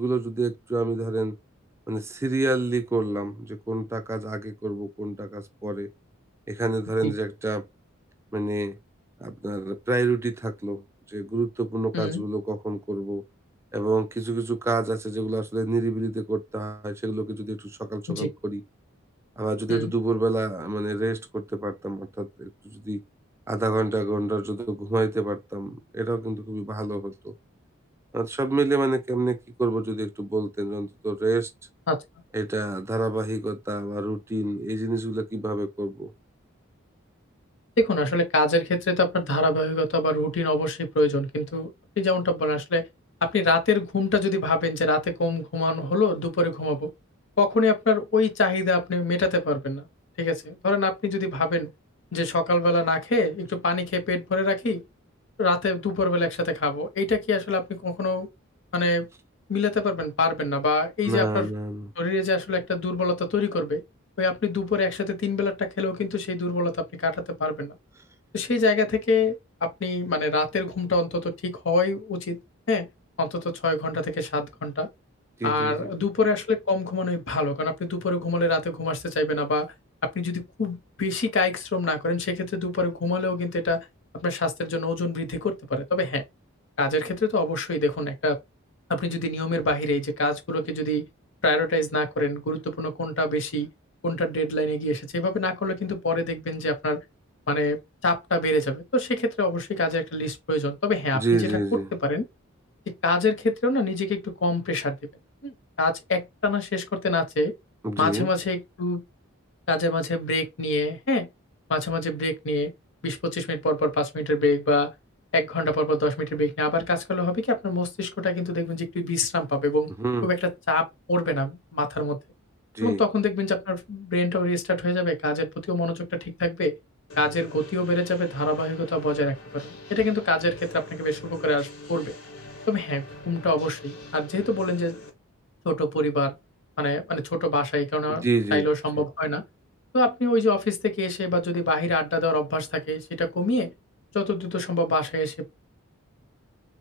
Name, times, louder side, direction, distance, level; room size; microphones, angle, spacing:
voice 1, 0.0-1.4 1.9-5.9 6.5-7.7 8.3-8.8 9.2-13.2 13.7-18.6 19.4-23.0 23.5-27.3 28.1-31.5 32.3-36.1 61.1-61.9 75.4-75.9 101.1-101.9 107.8-108.3 120.0-120.3 122.7-123.0 138.1-138.7 139.0-139.1, right 2 dB, 10° right, 0.3 m, -28 dB
voice 2, 37.8-41.7 42.0-42.9 43.2-46.9 47.4-49.9 50.2-51.7 52.1-54.8 55.4-58.3 58.7-59.1 59.5-61.5 62.0-63.8 64.2-67.8 68.3-72.4 72.7-72.9 73.2-74.9 75.4-79.7 80.0-83.8 84.2-86.2 86.8-88.4 88.9-91.1 91.4-93.7 94.0-97.0 97.5-97.8 98.0-101.6 102.0-102.3 102.9-105.0 105.4-107.5 108.0-109.0 109.7-111.3 111.7-112.7 113.0-114.9 115.3-119.9 120.2-122.2 122.8-126.8 127.2-132.1 132.7-135.0 135.6-136.3 136.8-139.4 139.9-143.7 144.1-145.4, left 2 dB, 60° left, 0.7 m, -25 dB
sound 1, 127.1-135.1, left 2 dB, 85° left, 0.9 m, -43 dB
3.5 x 2.0 x 2.8 m
head